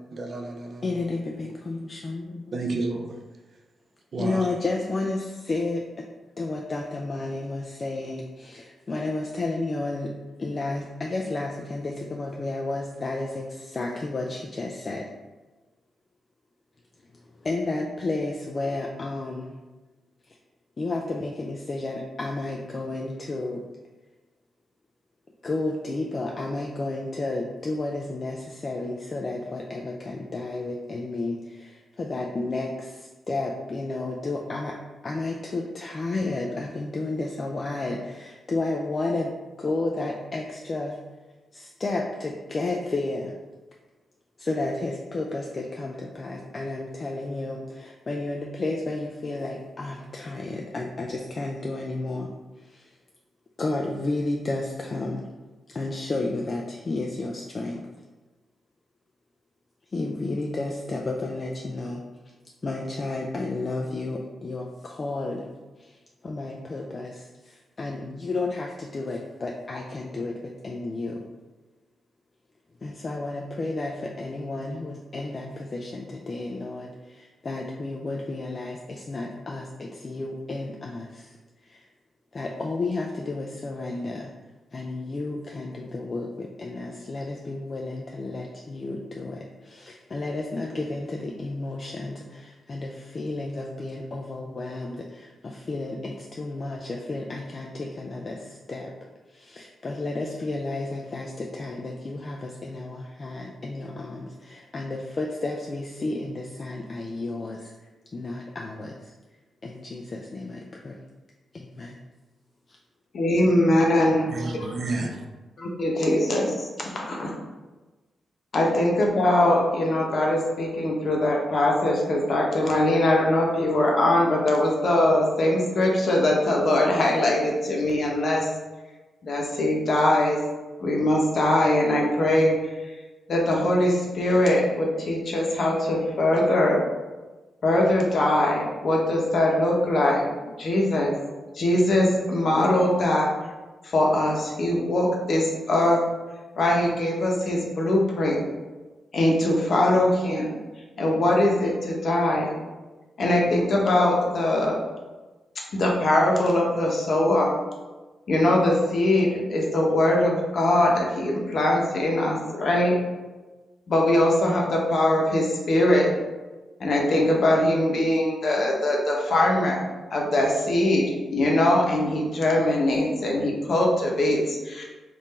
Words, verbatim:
Da, da, da, da. And it ain't been commission. Thank you, Lord. Wow. You know, I just want to say to what Doctor Marley was saying. When I was telling you all last, I guess last weekend, this week about where I was, that is exactly what she just said. In that place where um, you have to make a decision, am I going to go deeper? Am I going to do what is necessary so that whatever can die within me for that next step, you know, do I, am I too tired? I've been doing this a while. Do I want to go that extra step to get there so that his purpose could come to pass? And I'm telling you, when you're in a place where you feel like, I'm tired, I, I just can't do anymore, God really does come and show you that he is your strength. He really does step up and let you know, my child, I love you. You're called for my purpose. And you don't have to do it, but I can do it within you. And so I want to pray that for anyone who's in that position today, Lord, that we would realize it's not us, it's you in us. That all we have to do is surrender, and you can do the work within us. Let us be willing to let you do it. And let us not give in to the emotions and the feelings of being overwhelmed, of feeling it's too much, of feeling I can't take another step. But let us realize that that's the time that you have us in our hand, in your arms. And the footsteps we see in the sand are yours, not ours. In Jesus' name I pray. Amen. Amen. Amen. Thank you, Jesus. I think about, you know, God is speaking through that passage because Doctor Marlene, I don't know if you were on, but that was the same scripture that the Lord highlighted to me. Unless that seed dies, we must die. And I pray that the Holy Spirit would teach us how to further, further die. What does that look like? Jesus. Jesus modeled that for us. He walked this earth. Right, he gave us his blueprint and to follow him. And what is it to die? And I think about the the parable of the sower. You know, the seed is the word of God that he implants in us, right? But we also have the power of his spirit. And I think about him being the, the, the farmer of that seed, you know, and he germinates and he cultivates.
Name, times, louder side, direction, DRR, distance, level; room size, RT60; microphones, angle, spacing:
voice 1, 0.2-0.8 2.5-3.1 4.1-4.4 114.3-115.1, right 3 dB, 45° right, 3 dB, 0.4 m, -30 dB
voice 2, 0.8-2.4 4.2-6.1 6.4-10.1 10.4-15.1 17.1-19.6 20.3-20.4 20.8-23.6 25.4-34.8 35.0-39.3 39.6-41.0 41.5-43.4 44.4-52.9 53.6-55.3 55.7-57.8 59.9-62.0 62.6-65.5 65.8-71.2 72.8-81.3 81.6-81.9 82.3-84.3 84.7-98.9 99.3-109.1 109.6-111.0 111.5-112.0 112.7-112.8, left 2 dB, 30° left, 0 dB, 0.3 m, -32 dB
voice 3, 113.1-114.2 115.6-117.4 118.5-128.5 129.2-130.4 130.8-132.5 133.3-136.8 137.6-140.2 140.6-141.1 141.5-143.3 143.8-146.0 146.6-148.4 149.1-150.5 151.0-152.5 153.2-154.8 155.7-157.5 158.3-163.0 163.9-166.1 166.8-169.8 170.1-174.8, left 1 dB, 50° left, -1 dB, 0.8 m, -22 dB
3.7 x 2.5 x 4.1 m, 1.2 s
wide cardioid pair, 145°, 0 cm